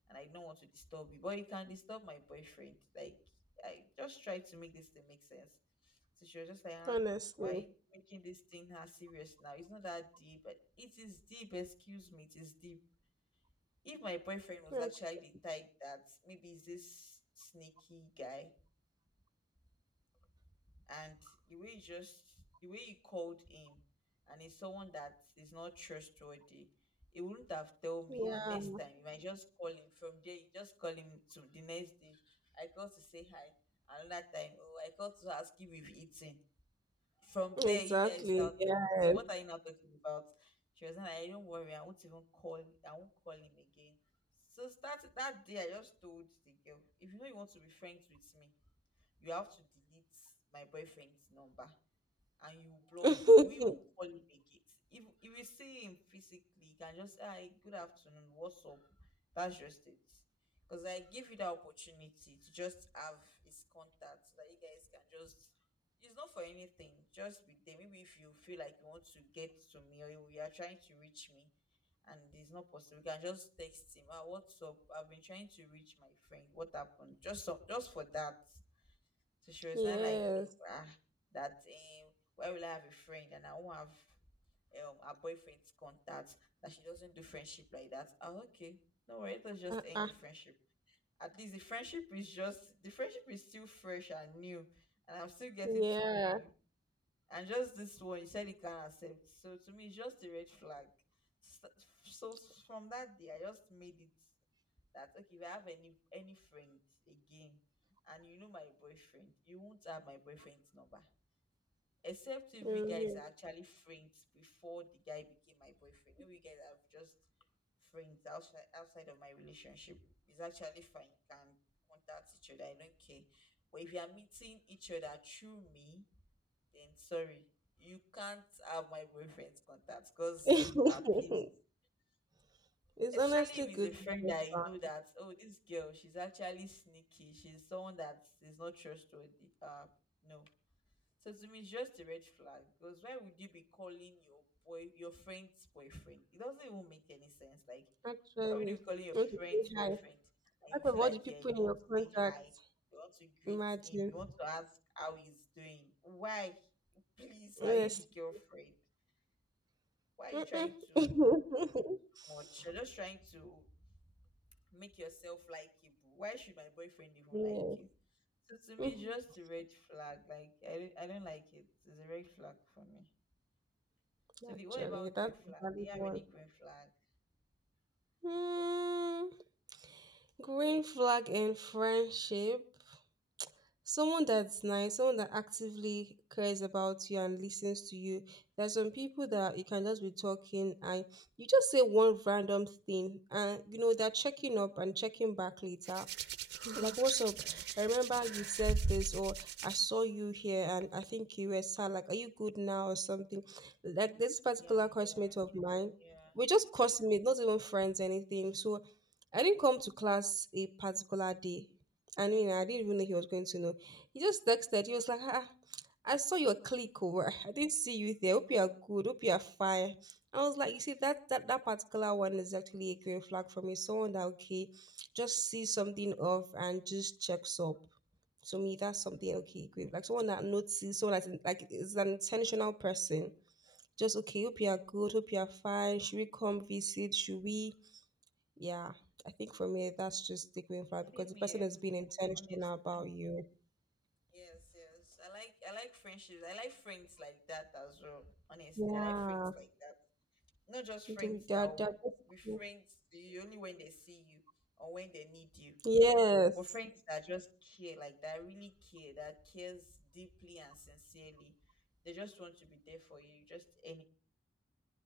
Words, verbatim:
and I don't want to disturb you, but you can disturb my boyfriend. Like, I just try to make this thing make sense. So she was just like, ah, why are Honestly. you making this thing her serious now? It's not that deep. But it is deep, excuse me, it is deep. If my boyfriend was That's actually the type that maybe is this sneaky guy, and the way you just the way you called him, and it's someone that is not trustworthy, it wouldn't have told me, and yeah. next time you might just call him. From there you just call him to the next day, I called to say hi. Another time, oh, I called to ask if you've eaten. From there you guys Exactly. start talking. So what are Yes. you now talking about? She was like, don't worry, I won't even call I won't call him again. So start that day I just told the girl, if you know you want to be friends with me, you have to delete my boyfriend's number and you block him. You won't even call him again. If if you see him physically, you can just say, hi, good afternoon, what's up? That's just it. Because I give you the opportunity to just have his contact so that you guys can just, it's not for anything, just be there. Maybe if you feel like you want to get to me or you you are trying to reach me and it's not possible, you can just text him, ah, what's up? I've been trying to reach my friend. What happened? Just so, just for that. So she was not like, Yes. ah, that um, why will I have a friend and I won't have um her boyfriend's contact, that she doesn't do friendship like that. Oh, okay. No worry, let's just end Uh-uh. the friendship. At least the friendship is just the friendship is still fresh and new, and I'm still getting to know Yeah. you. And just this one, you said you can't accept. So to me, it's just a red flag. So so from that day, I just made it that okay, if I have any any friend again, and you know my boyfriend, you won't have my boyfriend's number. Except if we guys are Mm, actually friends before the guy became my boyfriend. Maybe you guys have just friends outside outside of my relationship. It's actually fine. You can contact each other. I don't care. But if you are meeting each other through me, then sorry, you can't have my boyfriend's contact because at least, yeah. It's especially honestly if it's good a to friend that I know understand. that, oh, this girl, she's actually sneaky, she's someone that is not trustworthy. Uh no. So to me, it's just a red flag. Because why would you be calling your boy your friend's boyfriend? It doesn't even make any sense. Like, why would you Actually, be calling your want to say friend's hi. boyfriend and you Out of feel all the like, yeah, people you in want your to say hi, contacts, you want to greet him, you imagine. want to ask how he's doing? Why? Please, are you the Yes. girlfriend? Why are you trying to Mm-mm. much? You're just trying to make yourself likable. Why should my boyfriend even like you? Yeah. So to me, it's just a red flag. Like, I don't, I don't like it. It's a red flag for me. So the, what Actually, about green that's a flag? Do valid you have any one. green flag? Hmm. Green flag in friendship. Someone that's nice, someone that actively cares about you and listens to you. There's some people that you can just be talking and you just say one random thing and you know they're checking up and checking back later. Like, what's up? I remember you said this, or I saw you here, and I think you were sad. Like, are you good now, or something? Like, this Yeah, particular yeah, classmate of mine, yeah. we're just classmates, not even friends, anything. So, I didn't come to class a particular day. I mean, I didn't even know he was going to know. He just texted. He was like, ah, I saw your click over. I didn't see you there. Hope you are good. Hope you are fine. I was like, you see, that that that particular one is actually a green flag for me. Someone that okay, just see something off and just checks up. To me, that's something okay, great. Like someone that notices, someone that's like is an intentional person. Just okay, hope you are good, hope you are fine. Should we come visit? Should we? Yeah, I think for me that's just the green flag because Same the person here, has been intentional honestly. about you. Yes, yes. I like I like friendships. I like friends like that as well. Honestly, I like friends Yeah, like that. Not just they, friends that they're, they're will be just, friends to you only when they see you or when they need you. But yes, friends that just care, like that really care, that cares deeply and sincerely. They just want to be there for you. Just any.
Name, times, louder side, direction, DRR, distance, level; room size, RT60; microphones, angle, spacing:
voice 1, 0.1-3.1 3.6-5.5 6.2-7.0 7.4-12.8 13.8-18.5 20.9-23.8 24.3-26.6 27.1-33.5 33.9-36.4 37.2-38.5 39.0-43.9 44.5-48.5 49.2-51.7 52.4-53.1 53.4-54.6 54.9-58.8 59.3-60.2 60.7-65.5 66.0-71.5 72.1-78.6 79.4-80.2 80.6-81.0 81.3-82.1 82.4-84.0 84.7-86.4 86.6-88.8 89.1-90.5 90.9-96.5 97.3-100.9 101.4-104.1 104.9-106.8 107.1-107.6 108.0-111.1 112.0-117.1 117.9-120.0 120.3-121.5 121.9-126.0 126.7-127.4 127.8-130.5 130.8-131.3 133.1-139.9 140.2-140.5 141.2-147.8 148.5-150.2 150.6-151.7 152.0-152.5 152.9-156.6 157.2-158.7 160.2-161.2 162.3-163.6 164.7-167.9 168.5-173.1 174.5-176.9 197.3-197.6 204.6-205.4 206.0-206.3 241.1-241.7 242.3-243.1 244.3-250.0 250.7-251.9 252.3-252.8 253.1-254.4 254.8-255.8 256.5-259.9 260.1-261.5 262.0-264.0, left 1 dB, 25° left, 6 dB, 1.7 m, -48 dB
voice 2, 6.9-7.6 14.7-14.9 28.1-28.8 37.6-39.2 53.0-53.8 79.7-80.5 89.7-90.1 95.6-96.4 112.6-113.2 130.5-131.5 133.0-133.9 134.2-134.7 148.0-148.8 149.1-150.0 150.7-151.2 151.4-152.3 153.5-154.1 157.6-157.9 160.3-160.7 161.0-162.3 167.3-167.8 168.8-169.0 174.4-175.3 175.6-176.2 178.2-179.3 179.8-180.1 180.4-183.0 183.9-196.1 196.7-205.9 206.3-208.8 209.3-211.7 212.2-215.5 216.0-227.8 228.5-233.3 234.0-237.7 238.6-239.0 239.4-243.4 248.8-249.5 251.2-251.9 252.4-252.6 255.8-256.5, right 1 dB, 20° right, 13 dB, 0.6 m, -34 dB
Hands, 195.9-199.8 200.8-201.0, right 5 dB, 65° right, 0.5 m, -39 dB
25.0 x 11.0 x 2.6 m, 0.35 s
head